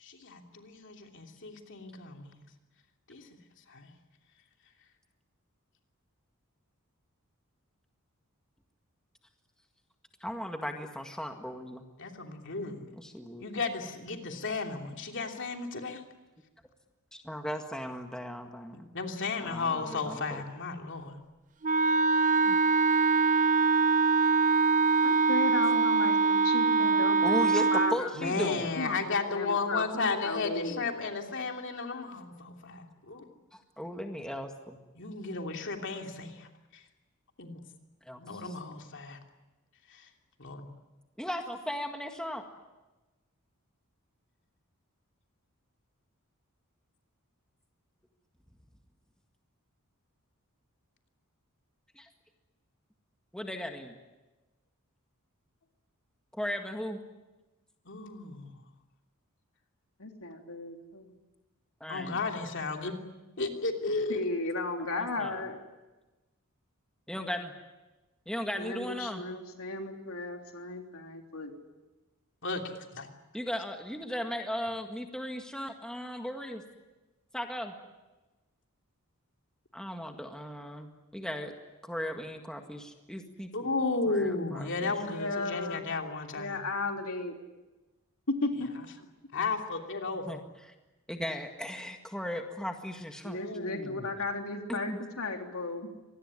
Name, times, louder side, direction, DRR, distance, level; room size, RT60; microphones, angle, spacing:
voice 1, 0.0-2.4 3.1-3.2 3.7-3.9 12.0-12.9 13.4-16.0 18.7-21.2 28.2-33.3 34.9-36.8 37.4-37.6 38.2-39.2 39.9-40.1 40.4-40.7 57.8-58.5 61.9-62.9 63.4-64.2 72.4-73.1 83.5-86.6 89.3-90.3 93.4-94.1, left 3 dB, 55° left, 3 dB, 3.0 m, -34 dB
voice 2, 10.2-11.8 12.9-13.5 17.1-18.9 19.4-20.4 22.4-22.6 27.2-28.7 33.5-34.8 38.1-38.5 41.2-42.4 52.0-52.1 53.3-53.9 56.3-57.0 61.8-62.2 64.9-65.5 67.1-67.5 68.3-69.2 73.3-76.6 77.3-77.7 79.7-81.5 81.8-83.7 84.1-84.9 90.3-90.4 91.1-93.4 94.7-95.0, equal, 5° left, 4 dB, 1.9 m, -37 dB
Wind instrument woodwind instrument, 21.6-28.0, right 4 dB, 35° right, 0.8 m, -24 dB
voice 3, 25.0-28.1 28.4-30.9 60.0-61.1 64.1-65.6 68.6-71.5 85.0-85.8 86.3-87.4 88.3-88.9 93.2-95.9, left 2 dB, 70° left, 3 dB, 3.4 m, -35 dB
25.0 x 20.0 x 9.9 m, 1.1 s
head